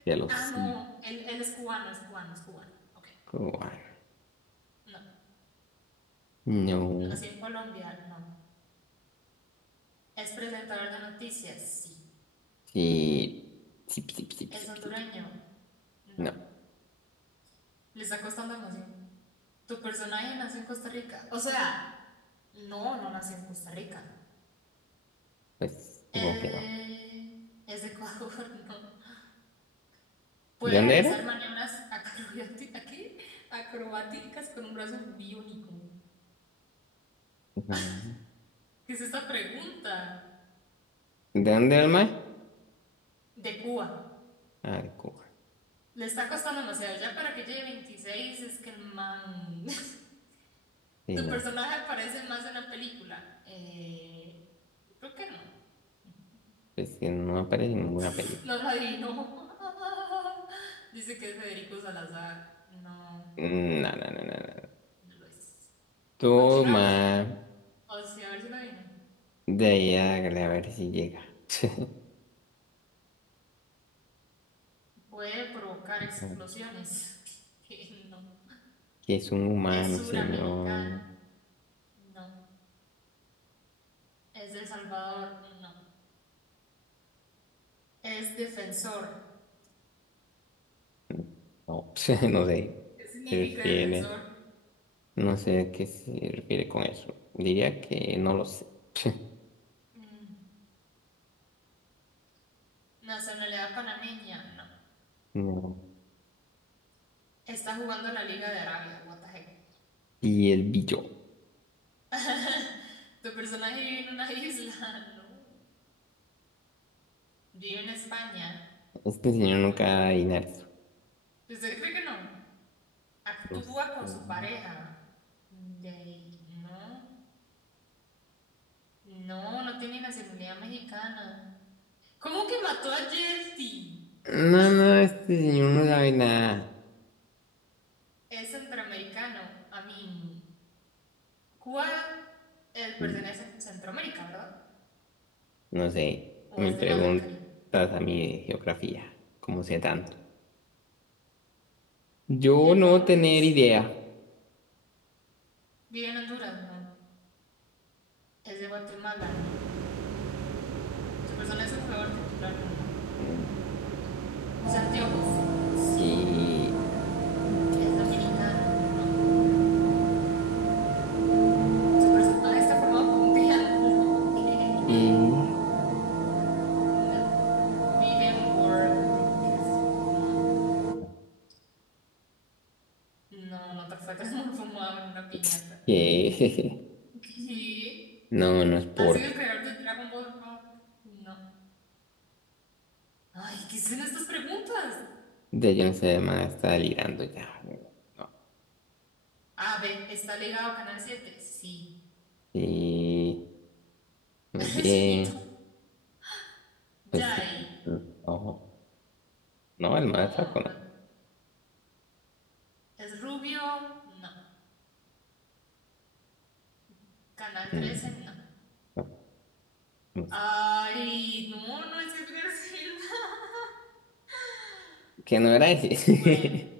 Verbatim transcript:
Ya lo Ah, sé. no, él, él es cubano, es cubano, es cubano. Ok, Cubano. no. No. Nació en Colombia, no. Es presentador de noticias, sí. Sí. Sip, sip, sip, Es sip, sip. hondureño, No. no. Le está costando demasiado. Tu personaje nació en Costa Rica. O sea, no, no nació en Costa Rica. Pues supongo que no. Eh, es de Ecuador, no. ¿De Puede dónde era? realizar maniobras acrobati- aquí, acrobáticas con un brazo biónico. Ujú. ¿Qué es esta pregunta? ¿De dónde era el mae? De Cuba. Ah, de Cuba. Le está costando demasiado. Ya para que llegue veintiséis es que el man. Sí, Tu no. personaje aparece más en la película. Eh, creo que no. Pues que no aparece en ninguna película. No lo adivino. Dice que es Federico Salazar. No, No, no, no, no, no. no lo es. Tú, ma. Continuamos. O sea, a ver si lo adivino. De ahí hágale a ver si llega. Puede provocar explosiones. Que no. Que es un Es humano, señor. suramericano. No. Es de El Salvador. No. Es defensor. No, no sé. ¿Qué Se significa refiere. defensor? No sé a qué se refiere con eso. Diría que no lo sé. Mm, Nacionalidad panameña. No. No. Está jugando en la Liga de Arabia. What the heck. Y el billo. Tu personaje vive en una isla. No. Vive en España. Este señor nunca adivina eso. ¿Usted cree que no? No Actúa con sé. su pareja. De... No. No, no tiene nacionalidad mexicana. ¿Cómo que mató a Jesse? No, no, este señor no sabe nada. Es centroamericano. A mí. Cuba eh, pertenece a Centroamérica, ¿verdad? No sé. ¿O Me es de los del Caribe? preguntas a mí de geografía. Como sé tanto. Yo no tener Demonios. idea. Vive en Honduras, no. Es de Guatemala, no. Su persona es un jugador titular, no. Usa anteojos, sí. Y Es dominicano, no. Su personaje está formado por un triángulo, Y no. Vive en World. No, no te fue transformado en una piñata. que ¿Qué? no, no es ¿Ha sido por. el creador de Dragon Ball? No. Ay, ¿qué son estas preguntas? De yo no sé, man, está delirando ya. No. A ver, ¿está ligado a Canal siete? Sí. Y muy Chinito. bien. Pues Ya ahí. no. No, el más flaco No. no. ¿Es rubio? No. Canal trece, Mm, no. no, no sé. Ay, no, no es Edgar Silva. Que no era Bueno, ese.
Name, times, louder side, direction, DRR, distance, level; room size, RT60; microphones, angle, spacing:
voice 1, 0.3-2.6 3.0-3.1 4.9-5.0 7.0-8.3 10.2-12.0 14.5-15.3 16.1-16.3 17.9-18.9 19.7-21.8 22.5-24.1 26.1-27.3 27.7-29.3 30.6-35.9 37.7-37.9 38.9-40.2 43.4-43.9 45.9-49.9 51.1-54.3 55.0-55.5 58.0-62.4 62.7-63.3 65.0-65.3 66.4-67.2 67.9-68.9 75.1-77.4 77.7-78.6 79.7-81.1 82.0-82.3 84.3-85.7 88.0-89.1 93.0-94.3 99.9-100.3 103.0-104.6 107.5-109.4 112.1-115.6 117.5-118.6 121.5-122.3 123.2-125.0 125.5-127.1 129.0-131.4 132.0-134.0 134.6-134.7 138.3-140.4 141.6-142.1 142.7-144.5 146.5-147.5 152.6-153.2 155.9-156.8 158.4-159.5 161.3-162.9 164.6-165.4 165.8-166.2 167.8-169.1 171.9-174.2 174.5-175.1 176.9-177.2 177.9-180.3 183.3-185.8 187.1-188.0 189.0-190.6 191.0-191.4 193.3-195.0 199.6-201.8 204.6-205.3 206.2-206.5 207.1-207.8 210.1-210.7 213.0-214.3 217.4-218.3 220.3-223.7 224.3-225.0 226.2-226.5, equal, 15° left, -5 dB, 5.7 m, -37 dB
voice 2, 3.3-3.8 6.5-7.2 12.7-13.3 13.9-14.5 16.2-16.3 25.6-25.7 26.2-26.3 30.7-31.1 37.7-38.0 41.3-42.1 44.6-44.9 51.1-51.4 56.8-58.3 63.4-64.4 66.2-67.3 69.5-71.9 76.2-76.3 79.1-81.0 91.1-91.2 91.7-92.7 93.3-94.0 95.2-97.0 97.4-98.5 99.0-99.2 105.3-105.7 110.2-111.0 119.0-120.4 123.5-123.6 134.2-136.6 143.0-143.2 145.7-146.2 146.6-147.2 147.7-149.1 149.5-150.1 152.3-153.9 163.2-163.5 166.0-166.7 167.5-168.0 174.9-175.5 185.4-185.6 185.9-186.8 188.3-189.2 195.5-197.8 202.5-203.4 204.5-205.3 207.1-207.2 207.9-208.0 208.3-208.6 209.8-210.6 217.7-218.0 220.2-220.3 225.3-226.6, left 3 dB, 40° left, 10 dB, 0.5 m, -25 dB
sound 1, 159.2-172.4, right 7 dB, 85° right, 0.4 m, -35 dB
sound 2, 164.6-180.9, right 5 dB, 45° right, 0.8 m, -25 dB
25.0 x 11.5 x 3.7 m, 1.1 s
head